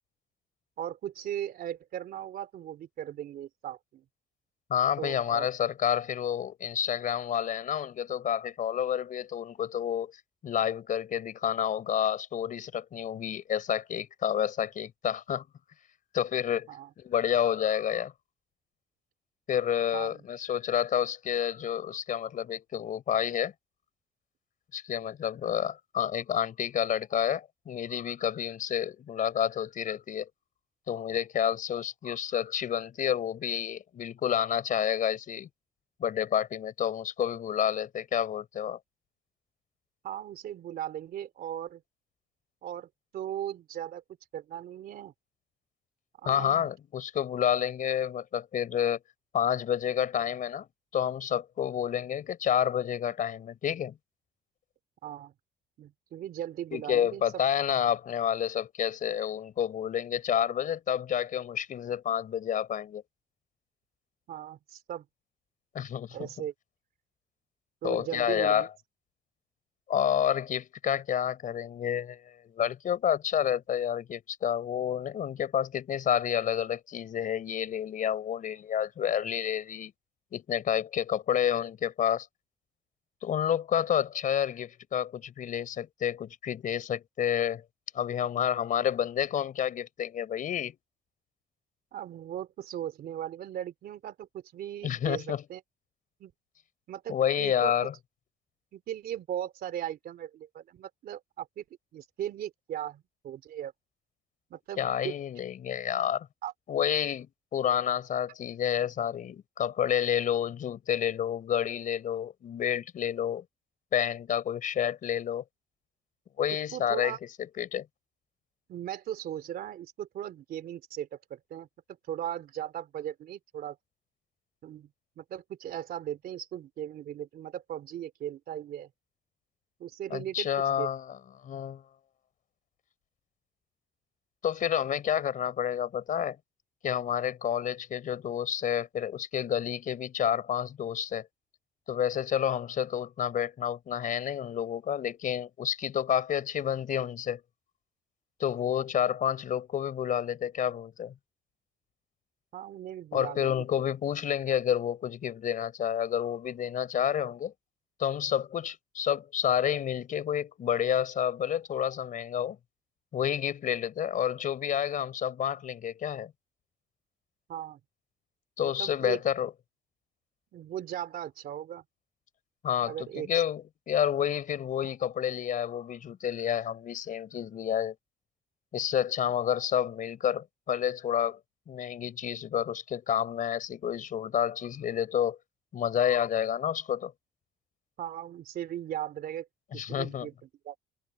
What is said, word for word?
और कुछ ऐड करना होगा तो वो भी कर देंगे साथ में। हाँ तो भाई, हमारे अब सरकार फिर वो इंस्टाग्राम वाले हैं ना, उनके तो काफी फॉलोवर भी है, तो उनको तो वो लाइव करके दिखाना होगा, स्टोरीज रखनी होगी, ऐसा केक था वैसा केक था। तो फिर हाँ बढ़िया हो जाएगा यार। फिर हाँ अ, मैं सोच रहा था उसके जो उसका मतलब एक वो भाई है, उसके मतलब अ, एक आंटी का लड़का है, मेरी भी कभी उनसे मुलाकात होती रहती है, तो मेरे ख्याल से उसकी उससे अच्छी बनती है, और वो भी बिल्कुल आना चाहेगा इसी बर्थडे पार्टी में, तो हम उसको भी बुला लेते हैं। क्या बोलते हो आप? हाँ उसे बुला लेंगे। और और तो ज्यादा कुछ करना नहीं है। हाँ हाँ, आ, उसको बुला लेंगे। मतलब फिर पाँच बजे का टाइम है ना, तो हम सबको बोलेंगे कि चार बजे का टाइम है, ठीक है? हाँ क्योंकि जल्दी बुला क्योंकि लेंगे पता सब। है ना अपने वाले सब कैसे है, उनको बोलेंगे चार बजे, तब जाके वो मुश्किल से पाँच बजे आ पाएंगे। हाँ सब ऐसे। तो तो क्या जल्दी यार, बुलाएंगे। और गिफ्ट का क्या करेंगे? लड़कियों का अच्छा रहता है यार गिफ्ट्स का, वो नहीं उनके पास कितनी सारी अलग अलग चीजें हैं, ये ले लिया वो ले लिया, ज्वेलरी ले ली, इतने टाइप के कपड़े हैं उनके पास। तो उन लोग का तो अच्छा है यार, गिफ्ट का कुछ भी ले सकते हैं, कुछ भी दे सकते हैं। अभी हमारे हमारे बंदे को हम क्या गिफ्ट देंगे भाई? अब वो तो सोचने वाली बात, लड़कियों का तो कुछ भी दे सकते हैं। मतलब वही उनको यार। कुछ, उनके लिए बहुत सारे आइटम अवेलेबल है। मतलब आप फिर इसके लिए क्या खोजे अब। मतलब क्या ही गिफ्ट लेंगे यार, आप। वही पुराना सा चीजें है सारी। कपड़े ले लो, जूते ले लो, घड़ी ले लो, बेल्ट ले लो, पेन का कोई शर्ट ले लो, वही इसको सारे थोड़ा, किसे पीटे। मैं तो सोच रहा है इसको थोड़ा गेमिंग सेटअप करते हैं। मतलब थोड़ा ज्यादा बजट नहीं, थोड़ा मतलब कुछ ऐसा देते हैं इसको गेमिंग रिलेटेड। मतलब पबजी ये खेलता ही है, तो उससे रिलेटेड अच्छा, कुछ दे। हम्म, तो फिर हमें क्या करना पड़ेगा पता है? कि हमारे कॉलेज के जो दोस्त है, फिर उसके गली के भी चार पांच दोस्त है, तो वैसे चलो हमसे तो उतना बैठना उतना है नहीं उन लोगों का, लेकिन उसकी तो काफी अच्छी बनती है उनसे, तो वो चार पांच लोग को भी बुला लेते हैं, क्या बोलते हैं? हाँ उन्हें भी और बुला फिर लेंगे। उनको भी पूछ लेंगे, अगर वो कुछ गिफ्ट देना चाहे, अगर वो भी देना चाह रहे होंगे, तो हम सब कुछ सब सारे ही मिलके कोई एक बढ़िया सा, भले थोड़ा सा महंगा हो, वही गिफ्ट ले लेते हैं, और जो भी आएगा हम सब बांट लेंगे, क्या है? हाँ तो उससे मतलब एक, बेहतर हो। वो ज्यादा अच्छा होगा हाँ, तो अगर एक साथ। क्योंकि यार वही फिर वही कपड़े लिया है, वो भी जूते लिया है, हम भी सेम चीज लिया है, इससे अच्छा हम अगर सब मिलकर भले थोड़ा महंगी चीज पर उसके काम में ऐसी कोई जोरदार चीज ले ले, तो मजा ही आ जाएगा ना उसको तो। हाँ उसे भी याद रहेगा किसी ने गिफ्ट दिया।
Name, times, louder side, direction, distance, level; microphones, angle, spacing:
voice 1, 0.8-4.0 5.0-5.5 16.7-16.9 19.9-20.2 40.0-41.8 42.6-44.0 44.3-45.1 46.2-46.7 55.0-55.3 55.8-57.2 64.3-65.0 66.1-66.5 67.8-68.7 91.9-95.2 95.5-95.6 96.2-96.3 96.9-97.7 98.7-101.6 101.9-103.7 104.5-105.1 106.4-106.5 116.7-117.2 118.7-121.7 122.1-123.8 124.6-124.9 125.2-128.9 129.8-130.9 152.5-153.7 167.5-167.8 168.8-169.2 170.5-171.8 172.9-173.4 188.0-189.5 189.7-190.3 190.6-190.8, right 11 dB, 60° right, 3.0 m, -38 dB
voice 2, 4.7-10.1 10.4-15.4 16.1-16.7 17.0-18.1 19.5-23.5 24.7-30.3 30.9-35.5 36.0-38.8 46.2-49.0 49.3-50.7 50.9-54.0 56.7-63.0 65.7-66.3 67.8-68.7 69.9-79.9 80.3-82.3 83.2-87.6 87.9-90.8 94.8-95.5 97.1-97.9 104.8-106.3 106.7-113.4 113.9-115.4 116.4-117.9 130.1-131.0 131.4-131.8 134.4-136.4 136.8-141.3 141.9-147.4 148.4-151.1 153.1-157.5 158.0-162.6 163.1-166.3 168.6-169.5 172.6-177.9 178.7-181.4 181.7-185.4 185.7-187.1 189.7-190.3, left 9 dB, 50° left, 4.6 m, -29 dB
cardioid pair, 110°, 17 cm